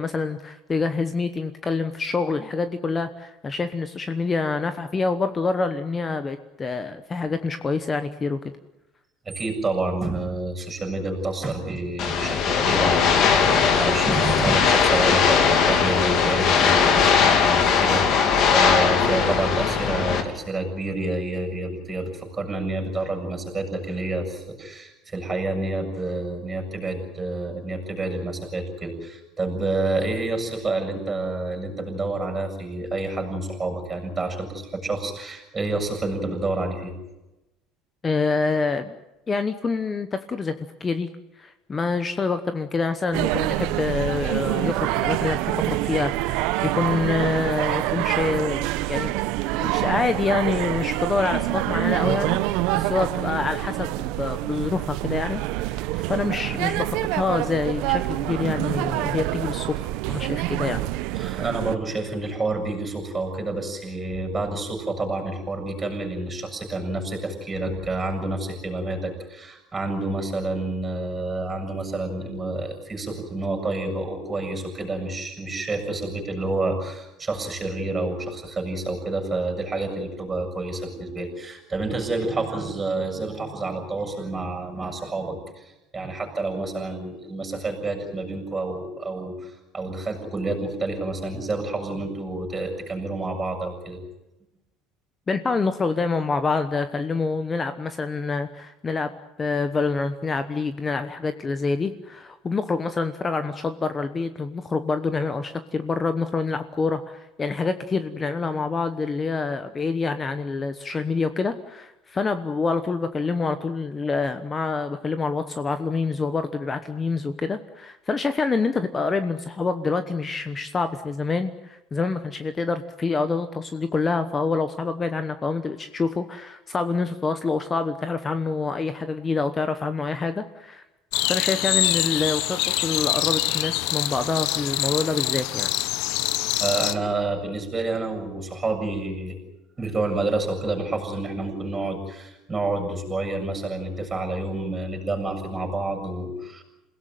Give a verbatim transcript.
مثلا تجهز ميتنج، تتكلم في الشغل، الحاجات دي كلها انا شايف ان السوشيال ميديا نافعه فيها وبرضه ضاره، لان هي بقت آه، فيها حاجات مش كويسه يعني كتير وكده. أكيد طبعا. آه، السوشيال ميديا بتأثر ب- بشكل كبير على على الشخص، على الشخص أو الفرد آه، هي طبعا تأثيرها تأثيرها كبير. هي هي هي بت- هي بتفكرنا إن هي بتقرب المسافات، لكن هي في في الحقيقة إن هي ب- إن هي بتبعد آه، إن هي بتبعد المسافات وكده. طب آه، إيه هي الصفة اللي أنت اللي أنت بتدور عليها في أي حد من صحابك؟ يعني أنت عشان تصاحب شخص، إيه هي الصفة اللي أنت بتدور عليه فيه؟ آه، يعني يكون تفكيره زي تفكيري، ما يشتغل اكتر من كده. مثلا يكون بيحب آه، يخرج في الحاجات اللي انا بحب اخرج فيها، يكون آه، ما يكونش يعني مش عادي، يعني مش بدور على صفات معينة أوي يعني، بس هو بتبقى على حسب ظروفها كده يعني. فأنا مش مش بخططها زي بشكل كبير يعني، هي بتيجي بالصدفة، أنا شايف كده يعني. انا برضو شايف ان الحوار بيجي صدفة وكده، بس بعد الصدفة طبعا الحوار بيكمل ان الشخص كان نفس تفكيرك، عنده نفس اهتماماتك، عنده مثلا عنده مثلا في صفة ان هو طيب او كويس وكده، مش مش شايف في صفة اللي هو شخص شرير او شخص خبيث او كده. فدي الحاجات اللي بتبقى كويسة بالنسبة لي. طب انت ازاي بتحافظ ازاي بتحافظ على التواصل مع مع صحابك؟ يعني حتى لو مثلا المسافات بعدت ما بينكم، او او او دخلتوا كليات مختلفة مثلا، ازاي بتحافظوا ان انتوا ت- تكملوا مع بعض او كده؟ بنحاول نخرج دايما مع بعض، اكلمه نلعب مثلا، نلعب فالورانت، نلعب ليج، نلعب الحاجات اللي زي دي. وبنخرج مثلا نتفرج على الماتشات بره البيت، وبنخرج برضو نعمل انشطه كتير بره، بنخرج نلعب كوره. يعني حاجات كتير بنعملها مع بعض اللي هي بعيد يعني عن السوشيال ميديا وكده. فانا ب- على طول بكلمه على طول، آه، مع بكلمه على الواتس وابعت له ميمز، وهو برضه بيبعت لي ميمز وكده. فانا شايف يعني ان انت تبقى قريب من صحابك دلوقتي مش مش صعب زي زمان. زمان ما كانش فيه تقدر في أدوات التواصل دي كلها، فهو لو صاحبك بعيد عنك أو أنت مبقتش تشوفه، صعب إن انتوا تتواصلوا، أو صعب تعرف عنه أي حاجة جديدة أو تعرف عنه أي حاجة. فأنا شايف يعني إن ال- وسائل التواصل قربت الناس من بعضها في الموضوع ده بالذات يعني. آه، انا بالنسبة لي انا وصحابي بتوع المدرسة وكده بنحافظ ان احنا ممكن نقعد نقعد اسبوعيا مثلا، نتفق على يوم نتجمع فيه مع بعض،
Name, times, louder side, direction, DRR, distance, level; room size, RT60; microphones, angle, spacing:
voice 1, 0.0-8.4 38.0-38.9 39.3-40.5 40.8-41.1 41.4-49.1 49.6-52.4 52.7-59.8 60.1-60.8 95.3-99.1 99.4-130.8 131.3-135.7, left 4 dB, 15° left, 10 dB, 1.0 m, -26 dB
voice 2, 9.3-37.0 61.1-85.6 85.9-94.0 136.6-139.4 139.8-146.6, right 2 dB, 15° right, 4 dB, 7.1 m, -29 dB
sound 1, 12.0-20.2, left 6 dB, 40° left, 3.2 m, -19 dB
sound 2, 43.1-61.8, right 17 dB, 60° right, 1.0 m, -26 dB
sound 3, 131.1-136.9, left 16 dB, 65° left, 1.1 m, -24 dB
28.0 x 17.0 x 9.3 m, 0.96 s
cardioid pair, 165°, 0 cm